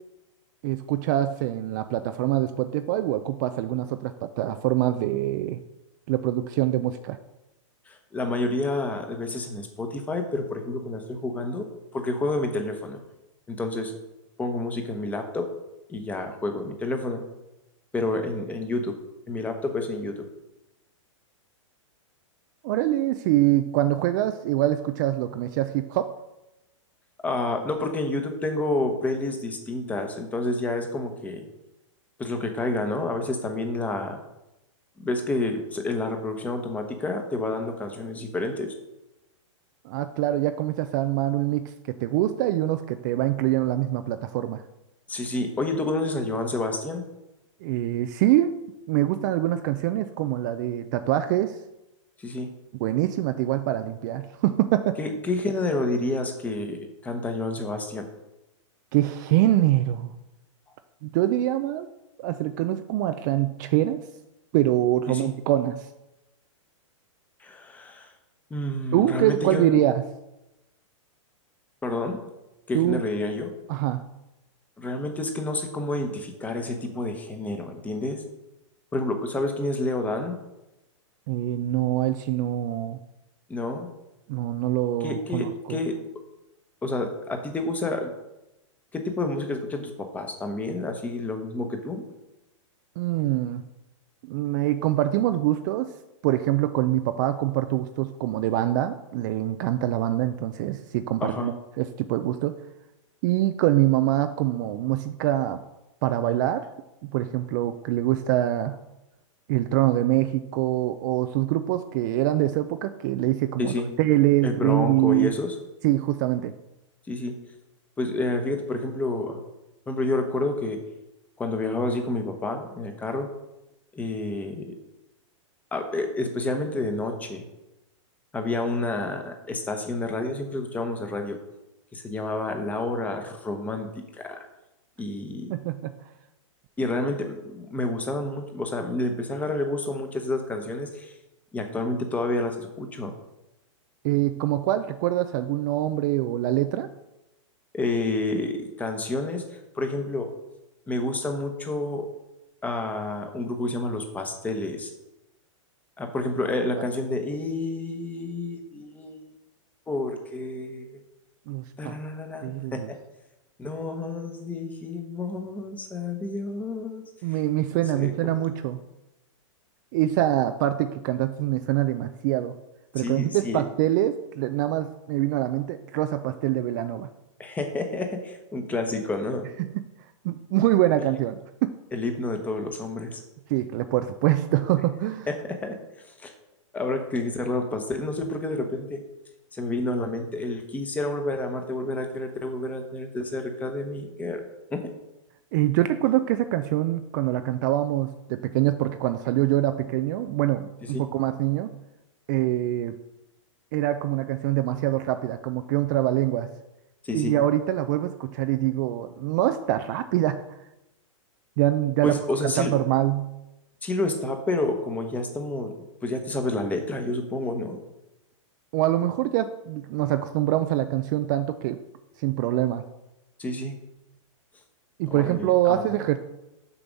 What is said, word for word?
escuchas en la plataforma de Spotify o ocupas algunas otras plataformas de reproducción de música? La mayoría de veces en Spotify, pero por ejemplo cuando estoy jugando, porque juego en mi teléfono, entonces pongo música en mi laptop y ya juego en mi teléfono, pero en, en YouTube, en mi laptop es en YouTube. Órale, si cuando juegas igual escuchas lo que me decías hip hop. Ah, no, porque en YouTube tengo playlists distintas, entonces ya es como que, pues lo que caiga, ¿no? A veces también la, ves que en la reproducción automática te va dando canciones diferentes. Ah, claro, ya comienzas a armar un mix que te gusta y unos que te va incluyendo en la misma plataforma. Sí, sí. Oye, ¿tú conoces a Joan Sebastián? Eh, sí, me gustan algunas canciones como la de Tatuajes, Sí, sí. buenísima, igual para limpiar. ¿Qué, qué género dirías que canta Joan Sebastián? ¿Qué género? Yo diría más acercarnos como a rancheras, pero Sí, sí. romanticonas. Mm, ¿Tú qué, realmente cuál yo, dirías? perdón, ¿qué género Tú, diría yo? ajá. Realmente es que no sé cómo identificar ese tipo de género, ¿entiendes? Por ejemplo, pues ¿sabes quién es Leo Dan? Eh, no, a él sí no, ¿No? no, no ¿Qué, lo qué, conozco. qué, o sea, a ti te gusta, qué tipo de música escuchan tus papás? ¿También? ¿Así lo mismo que tú? Mm, me compartimos gustos, por ejemplo, con mi papá comparto gustos como de banda, le encanta la banda, entonces sí Ajá. compartimos ese tipo de gustos. Y con mi mamá como música para bailar, por ejemplo, que le gusta El Trono de México o sus grupos que eran de esa época, que le hice Sí, como sí. El Teles, Bronco y Baby, esos. sí, justamente. Sí, sí. Pues eh, fíjate, por ejemplo, por ejemplo, yo recuerdo que cuando viajaba así con mi papá en el carro, eh, a- eh, especialmente de noche, había una estación de radio, siempre escuchábamos el radio, que se llamaba La Hora Romántica. Y, y realmente me gustaban mucho, o sea, le empecé a agarrar el gusto a muchas de esas canciones y actualmente todavía las escucho. Eh, ¿como cuál? ¿Recuerdas algún nombre o la letra? Eh, canciones, por ejemplo, me gusta mucho ah, un grupo que se llama Los Pasteles. Ah, por ejemplo, eh, la canción de Y porque Los pasteles. nos dijimos adiós. Me, me No suena, me sé suena cómo. mucho. Esa parte que cantaste me suena demasiado. Pero cuando Sí, dijiste sí. pasteles, le- nada más me vino a la mente Rosa Pastel de Belanova. Un clásico, ¿no? Muy buena El, canción. el himno de todos los hombres. Sí, le- por supuesto. Ahora que dijiste arroz pastel, no sé por qué de repente se me vino a la mente el quisiera volver a amarte, volver a quererte, volver a tenerte cerca de mí. girl. Eh, yo recuerdo que esa canción, cuando la cantábamos de pequeños, porque cuando salió yo era pequeño, bueno, Sí, un poco sí. más niño, eh, era como una canción demasiado rápida, como que un trabalenguas. Sí, Y sí. ahorita la vuelvo a escuchar y digo, no está rápida. Ya, ya la Pues, o puedo sea, cantar sí, normal. sí lo está, pero como ya estamos, pues ya te sabes la letra, yo supongo, ¿no? O a lo mejor ya nos acostumbramos a la canción tanto que sin problemas. Sí, sí. Y por Órale. ejemplo, haces Ah, ejercicio.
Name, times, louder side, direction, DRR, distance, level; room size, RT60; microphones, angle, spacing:
voice 1, 0.6-5.6 6.1-7.2 22.6-26.1 39.8-41.7 42.0-44.6 47.6-48.6 48.9-51.6 52.8-55.0 58.9-60.1 61.0-61.9 62.2-64.0 64.5-65.9 68.9-70.0 72.7-73.0 73.7-74.0 81.3-83.0 84.3-85.8 93.0-93.6 94.2-95.9 96.2-102.6 103.2-105.6 106.0-106.7 107.0-108.8 109.5-115.3 115.8-116.5 135.5-135.9 144.0-146.9 161.5-162.0 162.4-162.9 167.2-168.8 169.9-172.5 172.9-177.1 180.2-181.7 183.5-185.3 195.5-201.7 202.3-202.9 203.7-206.5 207.1-210.4 211.6-212.2 212.4-213.3 218.7-221.8 222.2-222.8 225.0-226.2, right 14 dB, 35° right, 10 dB, 0.4 m, -24 dB
voice 2, 7.9-11.7 11.9-13.0 13.5-13.9 14.4-15.5 15.9-17.2 17.9-19.0 19.3-20.3 27.2-31.4 32.2-34.2 35.0-38.7 45.1-47.0 52.2-52.5 55.0-58.1 65.1-65.3 67.4-68.1 68.5-69.8 71.8-72.2 72.7-73.5 74.8-78.2 78.9-80.4 83.5-83.9 85.0-86.0 86.8-88.1 88.9-92.0 101.2-101.5 113.6-113.9 114.4-115.6 117.1-117.4 118.0-119.4 119.9-120.8 121.4-123.3 123.9-124.7 125.7-127.4 128.3-131.4 131.9-134.5 135.0-135.5 136.8-141.1 141.5-143.1 147.7-150.3 150.9-152.1 152.6-154.9 156.0-159.2 159.9-161.0 161.8-163.0 163.6-167.0 167.9-168.3 173.0-173.6 177.4-179.4 181.9-183.2 185.3-185.8 186.1-186.3 186.7-189.0 189.5-194.4 194.7-194.9 200.8-201.0 207.0-207.3 212.0-212.7 213.8-215.7 216.0-217.8 223.4-223.8 225.1-225.9, left 2 dB, 10° left, 5 dB, 0.9 m, -29 dB
7.0 x 5.9 x 5.2 m, 0.94 s
hypercardioid pair, 150°, 17 cm